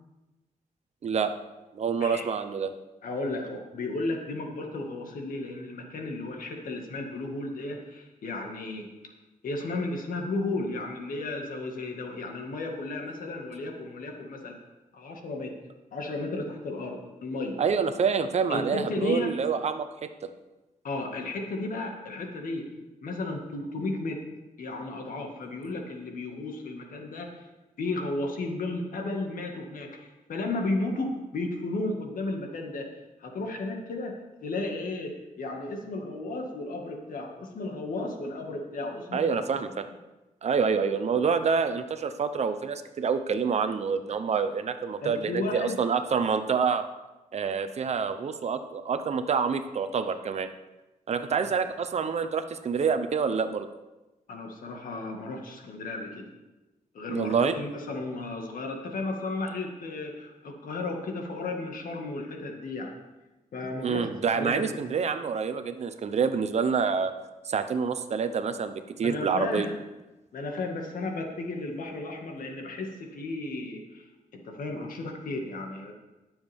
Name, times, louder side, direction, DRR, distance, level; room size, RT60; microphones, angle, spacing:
voice 1, 1.0-1.3 1.7-2.7 17.6-20.3 39.1-39.9 40.4-46.8 47.3-50.5 51.1-53.7 57.1-57.6 63.8-67.1 67.4-69.7, right 6 dB, 50° right, 9 dB, 0.7 m, -27 dB
voice 2, 3.0-8.9 9.4-14.6 14.9-15.6 15.9-17.6 18.5-19.3 20.8-22.7 23.0-24.2 24.6-27.5 27.8-32.9 33.2-34.1 34.4-39.4 45.0-45.8 51.3-51.4 54.3-56.3 56.9-62.9 63.5-64.1 64.4-64.7 69.0-69.8 70.3-74.1 74.3-75.9, left 2 dB, 80° left, 2 dB, 1.9 m, -34 dB
20.5 x 7.2 x 3.6 m, 1.1 s
wide cardioid pair, 170°, 14 cm